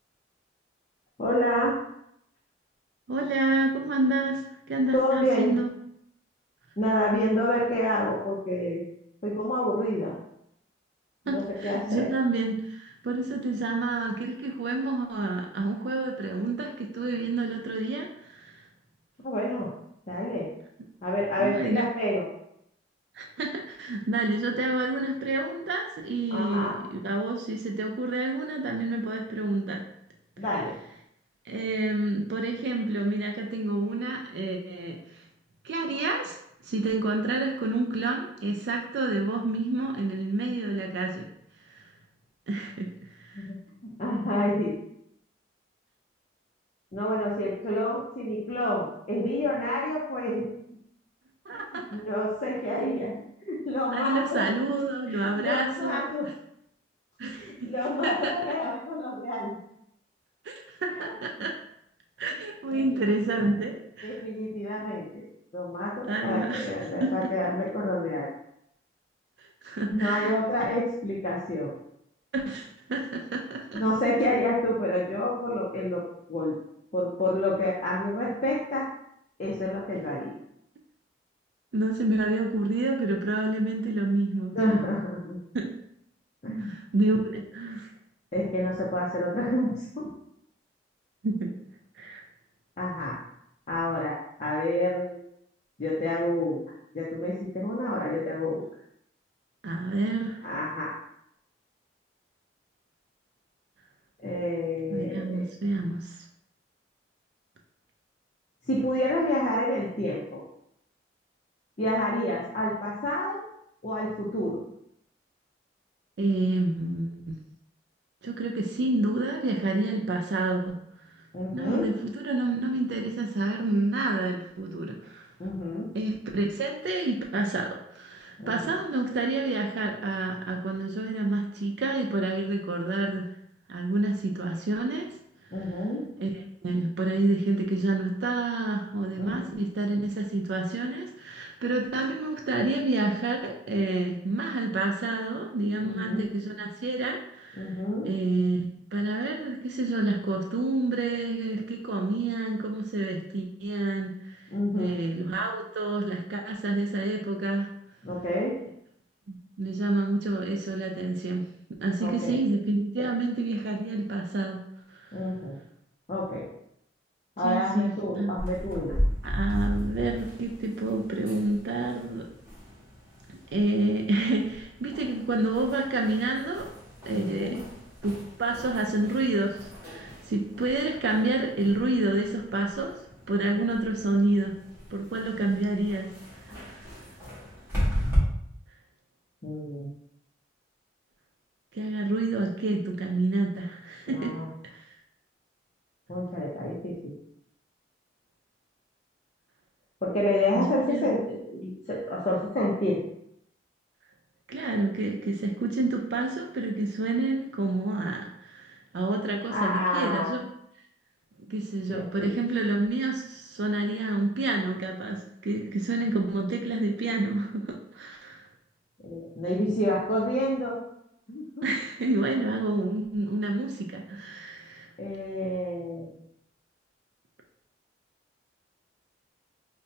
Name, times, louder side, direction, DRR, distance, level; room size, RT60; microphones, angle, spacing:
voice 1, 1.2-1.8 4.9-5.6 6.8-8.8 9.2-10.1 11.3-12.1 19.2-19.7 20.1-20.5 21.0-22.3 26.3-26.8 30.4-30.7 43.3-43.6 43.8-44.8 46.9-50.5 51.5-53.1 53.5-54.5 55.1-56.3 57.3-59.6 60.9-61.1 62.7-63.1 64.0-65.3 65.5-68.3 69.9-71.7 73.7-76.0 76.3-76.6 76.9-78.9 79.4-80.3 84.5-85.4 86.4-86.8 88.3-90.1 92.8-93.1 93.7-95.2 95.8-96.6 96.9-98.6 100.4-100.9 104.2-105.4 108.7-110.4 111.8-113.5 113.8-114.6 121.3-121.9 125.4-125.9 128.4-128.7 135.5-136.1 139.2-139.6 145.8-146.3 147.6-148.1 154.5-155.0 158.0-158.6 162.0-162.4 165.1-165.6 166.1-166.5 167.4-168.9 177.1-177.6 183.5-183.6 189.4-189.9 194.1-194.5 196.1-197.1 200.0-203.0 209.5-210.3 211.9-212.3 219.0-220.8 221.3-221.7 225.0-226.2, left 1 dB, 40° left, -6 dB, 0.6 m, -29 dB
voice 2, 3.1-4.4 4.7-5.7 11.3-18.6 21.4-21.9 23.1-29.8 31.5-35.0 35.6-36.4 36.6-41.3 41.7-41.9 42.5-42.9 43.2-43.4 51.5-52.0 53.9-56.0 57.2-58.3 60.4-61.5 62.2-64.2 66.1-67.1 69.6-70.4 72.3-73.8 81.7-84.8 85.5-85.7 86.6-87.9 91.2-91.5 92.0-92.2 99.6-100.5 104.9-106.2 116.2-117.2 118.2-120.8 121.5-125.3 125.9-133.3 133.7-135.1 136.2-136.3 136.6-147.7 148.0-154.4 154.8-157.7 159.3-161.5 161.8-164.6 164.9-165.1 167.4-168.3 169.2-172.3 173.3-176.7 177.1-177.5 178.0-183.0 183.3-184.6 184.9-186.1 186.4-186.9 191.7-194.3 194.6-194.8 200.5-201.1 204.5-210.4 211.5-218.4 221.6-224.9, right 2 dB, 65° right, 1 dB, 0.4 m, -29 dB
sound 1, 168.4-188.2, equal, 15° right, 1.3 m, -36 dB
5.1 x 2.2 x 2.6 m, 0.74 s
head